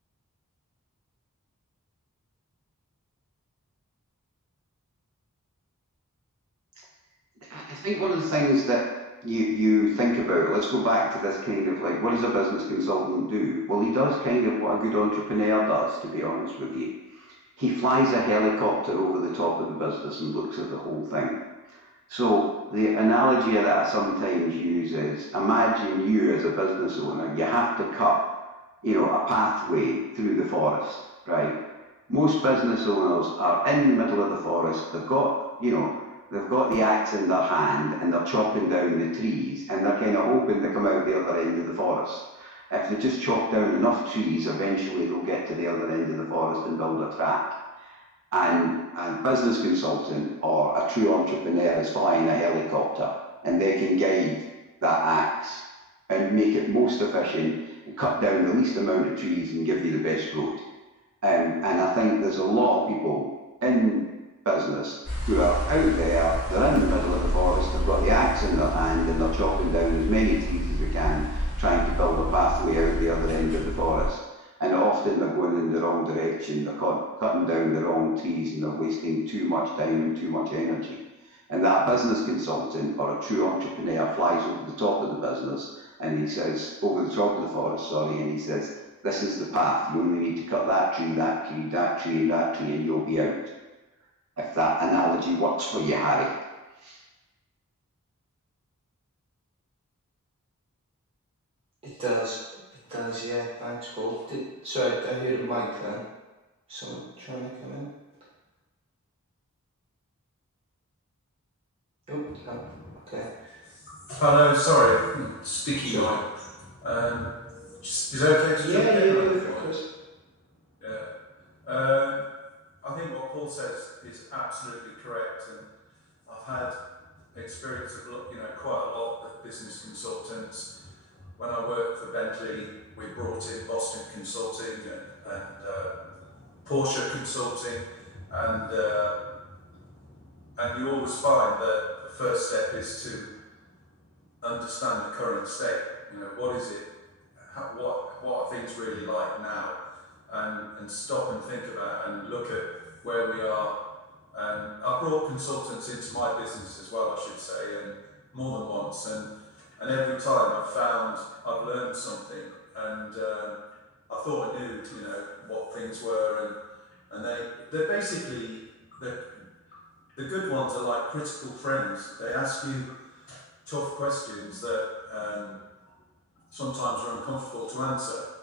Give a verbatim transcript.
I think one of the things that you you think about, let's go back to this kind of like, what does a business consultant do? Well, he does kind of what a good entrepreneur does, to be honest with you. He flies a helicopter over the top of the business and looks at the whole thing. So the analogy that I sometimes use is, imagine you as a business owner, you have to cut, you know, a pathway through the forest, right? Most business owners are in the middle of the forest, they've got, you know, they've got the axe in their hand and they're chopping down the trees and they're kind of hoping to come out the other end of the forest. If they just chop down enough trees, eventually they'll get to the other end of the forest and build a track. And a business consultant or a true entrepreneur is flying a helicopter and they can guide that axe and make it most efficient, cut down the least amount of trees and give you the best road. Um, and I think there's a lot of people in business who are out there, they're in the middle of the forest, they've got the axe in their hand and they're chopping down as many trees as they can, trying to build a pathway out the other end of the forest. And often they're going in the wrong direction, they're cut, cutting down the wrong trees and they're wasting too much time and too much energy. And that business consultant or a true entrepreneur flies over the top of the business and he says, over the top of the forest, sorry, and he says, this is the path, you only need to cut that tree, that tree, that tree, that tree, and you'll be out. If that analogy works for you, Harry. It does. It does, yeah. Thanks, Paul. Did, sorry, I heard a mic then. Someone trying to come in? Oh, no. Okay. Oh, no, sorry. Sticky sure. mic. Um, just, is it okay to yeah, yeah, yeah, yeah, of course. Yeah. Um, I think what Paul says is absolutely correct, and I've had experience of, you know, quite a lot of business consultants. When I worked for Bentley, we brought in Boston Consulting and, and uh, Porsche Consulting, and uh, and you always find that the first step is to understand the current state. You know, what is it? How, what what are things really like now? And and stop and think about and look at where we are. And I brought consultants into my business as well, I should say, and more than once. And and every time I've found I've learned something, and uh, I thought I knew, you know, what things were, and and they they're basically the the good ones are like critical friends. They ask you tough questions that um, sometimes are uncomfortable to answer,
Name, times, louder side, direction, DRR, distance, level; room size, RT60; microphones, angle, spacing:
voice 1, 7.5-8.8 9.2-16.9 17.6-21.3 22.1-22.4 22.7-28.1 28.8-31.0 31.3-31.5 32.1-35.3 35.6-35.9 36.3-47.4 47.8-47.9 48.3-53.1 53.4-54.3 54.8-55.6 56.1-57.5 58.0-60.5 61.2-63.3 63.6-64.0 64.5-64.9 65.3-74.2 74.6-81.0 81.5-85.7 86.0-88.7 89.0-93.3 94.4-96.3 96.8-96.9, equal, 75° right, -4 dB, 0.7 m, -25 dB
sound 1, 65.0-74.1, equal, 60° right, 1.0 m, -28 dB
voice 2, 102.0-102.4 102.9-106.0 106.7-107.9 112.1-112.2 112.4-112.6 113.1-113.2 115.9-116.0 118.6-119.8, right 2 dB, 25° right, -10 dB, 0.8 m, -28 dB
voice 3, 112.3-113.0 114.1-119.7 120.8-121.1 121.6-122.2 122.8-125.6 126.3-126.7 127.3-130.9 131.4-132.7 133.0-136.3 136.5-139.3 140.5-143.2 144.4-145.8 146.1-146.8 147.4-149.7 150.3-152.6 153.0-153.7 154.3-157.9 158.3-159.3 159.8-161.1 161.4-162.5 162.7-163.5 164.1-166.5 167.1-167.4 167.7-168.6 169.0-169.4 170.2-172.9 173.1-173.4 173.7-174.8 175.1-175.6 176.5-178.2, left 1 dB, 35° left, -10 dB, 0.4 m, -29 dB
2.5 x 2.2 x 2.3 m, 1.1 s
head